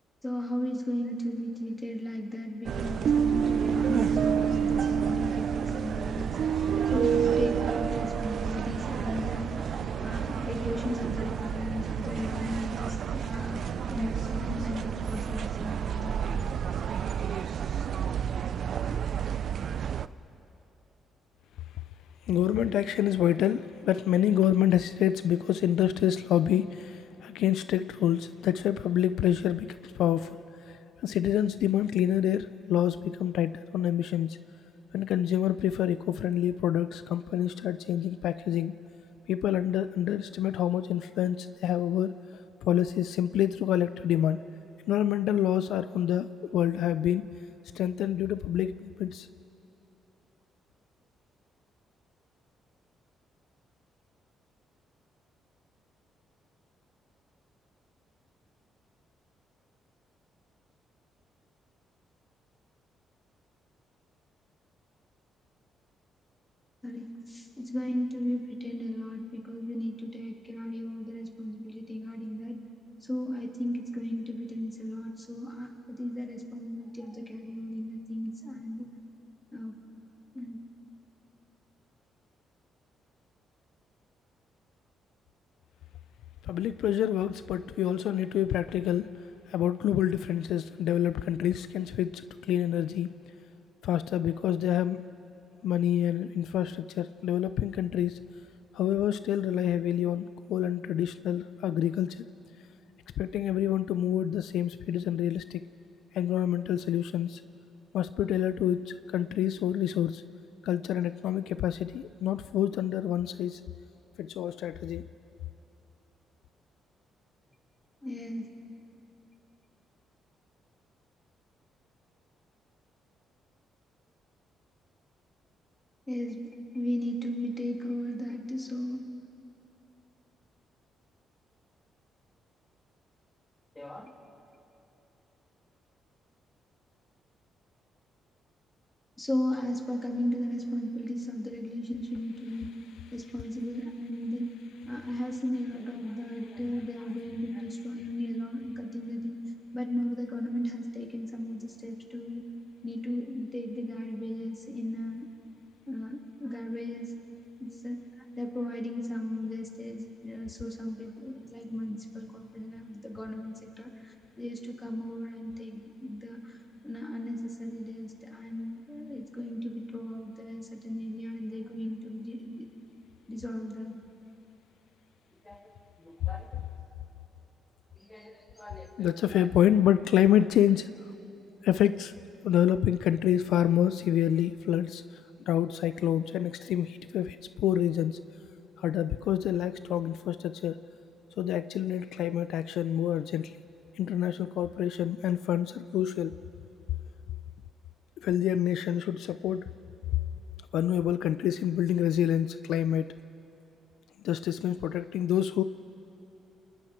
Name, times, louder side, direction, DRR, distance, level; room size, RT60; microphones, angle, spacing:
voice 1, 0.2-13.6 13.9-16.2 66.8-72.6 73.0-78.9 79.5-79.8 80.3-80.6 118.0-118.5 126.1-126.4 126.7-129.0 133.8-134.1 139.2-142.7 143.1-144.5 144.9-149.4 149.7-152.4 152.8-155.3 155.9-157.1 157.6-158.0 158.4-166.4 166.8-172.7 173.3-173.9 175.4-175.7 176.0-176.6 178.0-179.5, left 1 dB, 15° left, 1 dB, 2.9 m, -35 dB
sound 1, 2.6-20.1, right 8 dB, 60° right, 0.5 m, -29 dB
voice 2, 22.3-30.4 30.7-34.4 34.9-38.8 39.3-42.1 42.6-44.4 44.9-46.3 46.5-47.2 47.7-49.3 86.4-89.1 89.5-93.1 93.8-95.0 95.6-98.2 98.7-102.2 103.2-105.6 106.1-107.4 107.9-110.2 110.6-113.6 114.2-115.0 179.0-180.9 181.6-182.1 182.4-185.0 185.5-188.2 188.8-190.8 191.4-193.6 194.0-196.4 198.2-199.7 200.7-203.1 204.2-205.6, left 11 dB, 80° left, 13 dB, 0.4 m, -27 dB
29.0 x 19.5 x 4.5 m, 2.8 s
cardioid pair, 90°, 0 cm